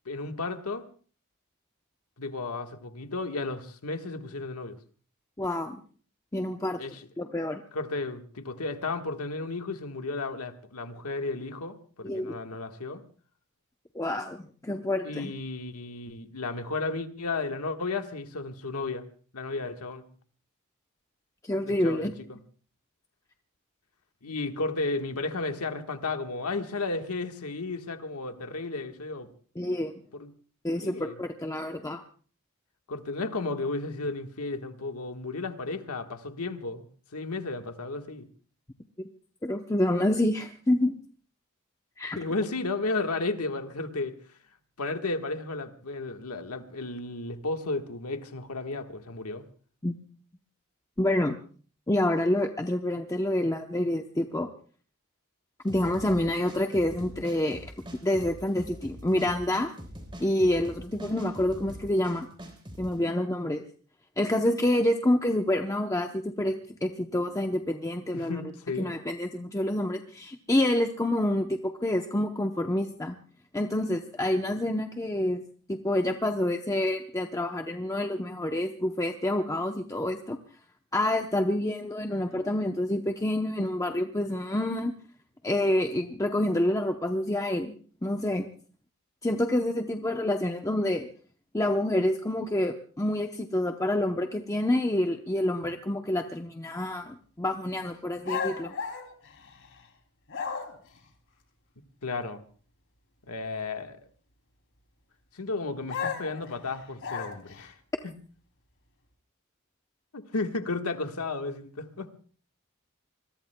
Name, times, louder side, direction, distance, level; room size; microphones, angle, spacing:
voice 1, 0.0-0.9 2.2-4.8 6.8-7.1 7.7-13.0 15.0-19.1 19.3-20.1 21.6-22.3 24.2-29.3 30.1-30.3 30.8-31.2 32.9-38.3 42.1-44.2 44.8-49.5 68.1-68.9 102.0-102.4 103.2-104.0 105.3-107.7 108.0-108.2 110.1-112.1, left 3 dB, 90° left, 1.4 m, -33 dB
voice 2, 5.4-5.8 6.3-6.8 7.2-7.6 12.0-12.4 13.9-15.3 21.4-22.1 29.6-29.9 30.6-32.0 39.4-41.0 42.0-42.2 49.8-50.0 51.0-51.3 51.9-54.5 55.6-57.7 58.0-59.7 60.2-62.3 62.8-63.6 64.2-66.5 66.8-68.4 68.8-73.2 73.5-75.4 75.7-80.4 80.9-84.9 85.4-87.7 88.0-88.5 89.2-91.1 91.5-98.7, left 1 dB, 15° left, 0.7 m, -27 dB
sound 1, 55.7-62.9, equal, 25° right, 3.7 m, -43 dB
sound 2, 98.2-99.9 100.3-101.0 105.9-107.7, left 6 dB, 60° left, 2.9 m, -35 dB
25.5 x 22.0 x 2.2 m
head